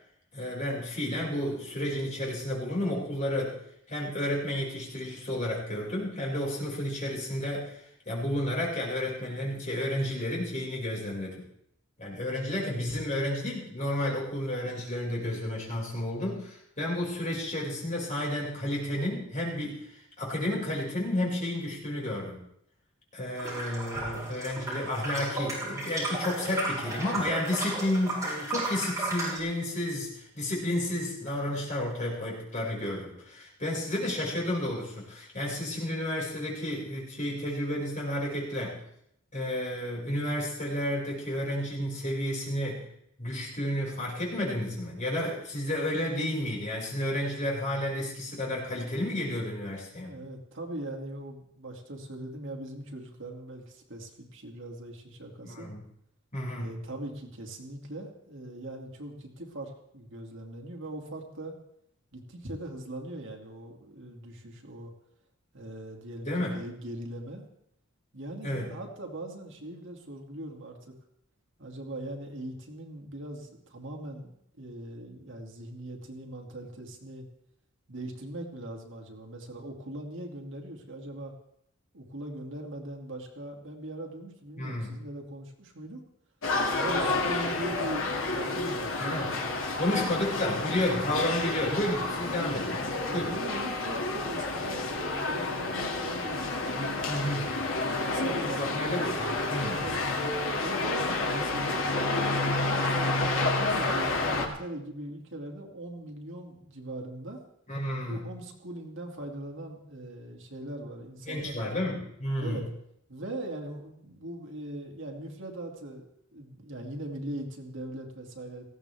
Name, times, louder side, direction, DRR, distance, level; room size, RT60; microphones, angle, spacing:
voice 1, 0.3-3.6 3.9-7.8 8.1-11.4 12.0-22.4 23.1-38.8 39.3-42.9 43.2-50.2 55.4-55.8 56.3-56.7 66.2-66.6 68.4-68.7 84.6-84.9 89.0-89.3 89.8-92.8 93.1-93.3 97.0-97.5 98.6-99.8 107.7-108.2 111.2-112.6, left 1 dB, 40° left, -4 dB, 5.8 m, -31 dB
sound 1, 23.4-29.4, right 2 dB, 15° right, 6.5 m, -34 dB
voice 2, 50.1-55.7 56.6-61.6 62.1-64.9 65.5-67.5 68.1-70.9 71.6-77.3 77.9-81.3 81.9-86.0 86.8-89.4 89.9-90.0 93.0-97.1 97.7-98.7 99.8-100.0 100.6-107.4 108.1-111.7 112.4-112.7 113.1-116.1 116.3-118.7, right 1 dB, 65° right, 1 dB, 2.5 m, -40 dB
sound 2, 86.4-104.5, left 2 dB, 70° left, 2.4 m, -30 dB
19.0 x 16.0 x 3.5 m, 0.73 s
head